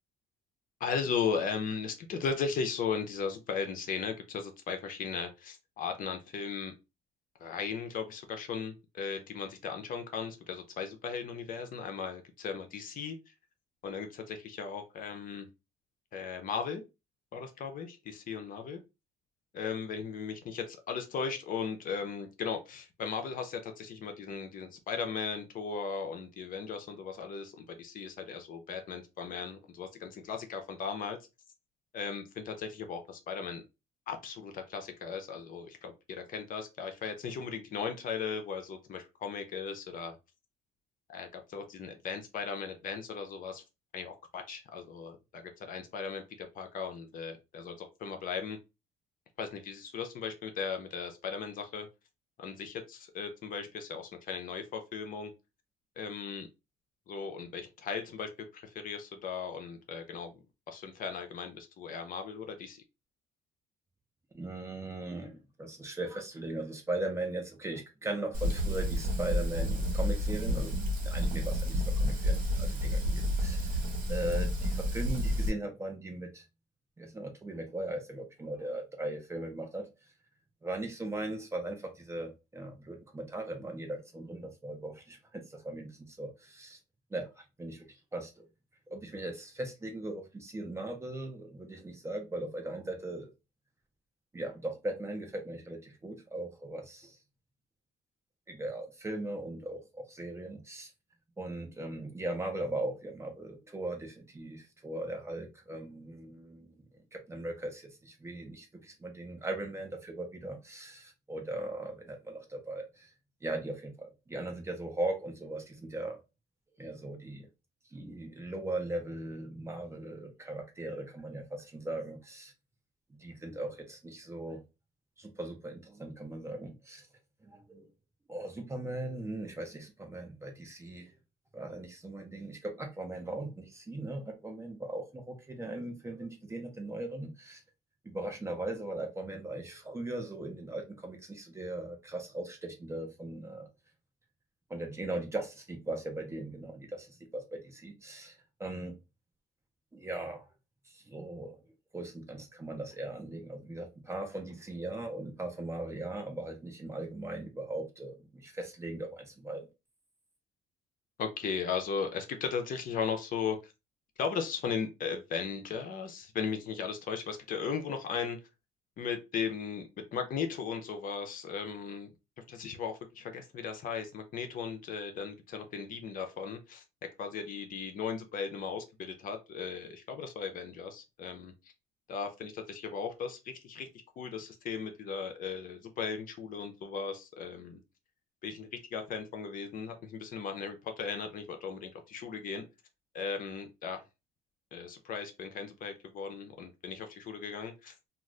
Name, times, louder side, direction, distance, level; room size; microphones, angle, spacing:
voice 1, 0.8-6.7 7.4-13.2 13.8-15.5 16.1-16.8 17.3-18.8 19.5-31.2 31.9-33.6 34.1-40.2 41.1-43.6 43.9-48.6 49.4-51.9 52.4-55.3 56.0-56.5 57.1-60.3 60.7-62.8 161.2-163.7 164.2-168.4 169.0-172.1 172.5-176.8 177.2-181.5 182.1-183.9 184.2-187.8 188.4-192.6 193.1-194.0 194.7-197.9, left 6 dB, 55° left, 0.6 m, -37 dB
voice 2, 64.3-73.8 74.1-76.4 77.0-79.9 80.6-86.8 87.1-88.5 88.9-93.3 94.3-97.2 98.5-100.9 101.4-106.7 107.1-113.1 113.4-116.2 116.8-117.5 117.9-122.5 123.2-124.6 125.2-127.1 127.4-127.9 128.3-131.1 131.5-137.6 138.0-143.7 144.7-148.9 149.9-150.5 150.9-151.6 151.9-159.7, right 1 dB, 15° right, 0.7 m, -39 dB
Fire, 68.3-75.5, equal, 55° right, 1.2 m, -30 dB
2.4 x 2.4 x 3.2 m
cardioid pair, 110°, 17 cm